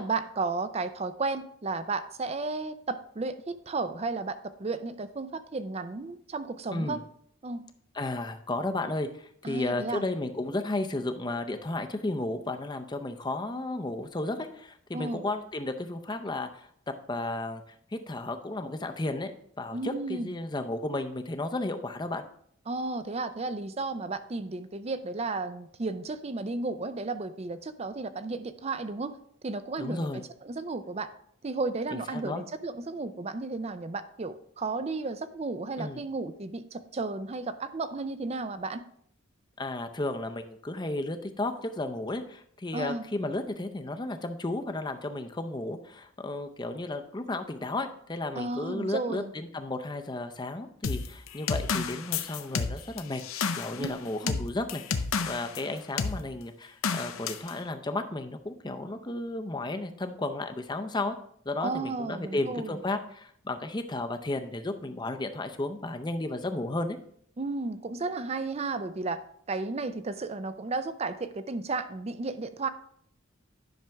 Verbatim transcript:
Bạn có cái thói quen là bạn sẽ tập luyện hít thở hay là bạn tập luyện những cái phương pháp thiền ngắn trong cuộc sống không? Ừm. Ờ. À, có đó bạn ơi. Thì, À, ờ, thế trước à? đây mình cũng rất hay sử dụng, à, điện thoại trước khi ngủ và nó làm cho mình khó ngủ sâu giấc ấy. Thì mình cũng Ồ. có tìm được cái phương pháp là tập, à, hít thở cũng là một cái dạng thiền ấy, vào trước cái Ừm. gi giờ ngủ của mình, mình thấy nó rất là hiệu quả đó bạn. Ồ, thế à? Thế là lý do mà bạn tìm đến cái việc đấy là thiền trước khi mà đi ngủ ấy, đấy là bởi vì là trước đó thì là bạn nghiện điện thoại, đúng không? Thì nó cũng ảnh Đúng hưởng đến cái rồi, chất lượng giấc ngủ của bạn. Thì hồi đấy là chính nó ảnh xác hưởng đến đó. chất lượng giấc ngủ của bạn như thế nào nhỉ? Bạn, kiểu, khó đi vào giấc ngủ hay là khi Ừm. ngủ thì bị chập chờn hay gặp ác mộng hay như thế nào hả bạn? À, thường là mình cứ hay lướt TikTok trước giờ ngủ ấy, thì, Ờ. à, khi mà lướt như thế thì nó rất là chăm chú và nó làm cho mình không ngủ, ờ, kiểu như là, lúc nào cũng tỉnh táo ấy. Thế là mình Ờ, cứ đúng lướt rồi. lướt đến tầm một hai giờ sáng, thì như vậy thì đến hôm sau người nó rất là mệt, kiểu như là, ngủ không đủ giấc này, và cái ánh sáng màn hình, ờ, của điện thoại nó làm cho mắt mình nó cũng, kiểu, nó cứ mỏi này, thâm quầng lại buổi sáng hôm sau ấy. Do Ờ, đó thì mình cũng đã phải đúng tìm cái phương rồi. pháp bằng cách hít thở và thiền để giúp mình bỏ được điện thoại xuống và nhanh đi vào giấc ngủ hơn ấy. Ừm, cũng rất là hay ha, bởi vì là cái này thì thật sự là nó cũng đã giúp cải thiện cái tình trạng bị nghiện điện thoại.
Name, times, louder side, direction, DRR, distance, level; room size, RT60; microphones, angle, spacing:
voice 1, 0.0-7.0 7.4-7.6 9.4-10.0 14.9-15.2 19.7-20.3 22.7-29.1 29.4-30.1 30.4-31.1 31.4-38.8 42.7-43.0 48.4-49.3 53.8-53.9 54.2-54.4 61.6-62.8 67.4-69.2 69.5-72.7, right 3 dB, 30° right, 12 dB, 0.4 m, -33 dB
voice 2, 6.7-7.0 7.9-16.7 17.1-17.6 17.9-19.3 19.6-22.2 29.8-30.2 31.9-32.4 35.8-36.0 39.6-53.2 53.5-61.2 61.5-67.0, left 2 dB, 20° left, 7 dB, 0.6 m, -33 dB
sound 1, 50.8-55.6 56.0-56.2 56.8-57.5, left 5 dB, 75° left, 0.6 m, -30 dB
10.5 x 5.9 x 3.4 m, 0.66 s
head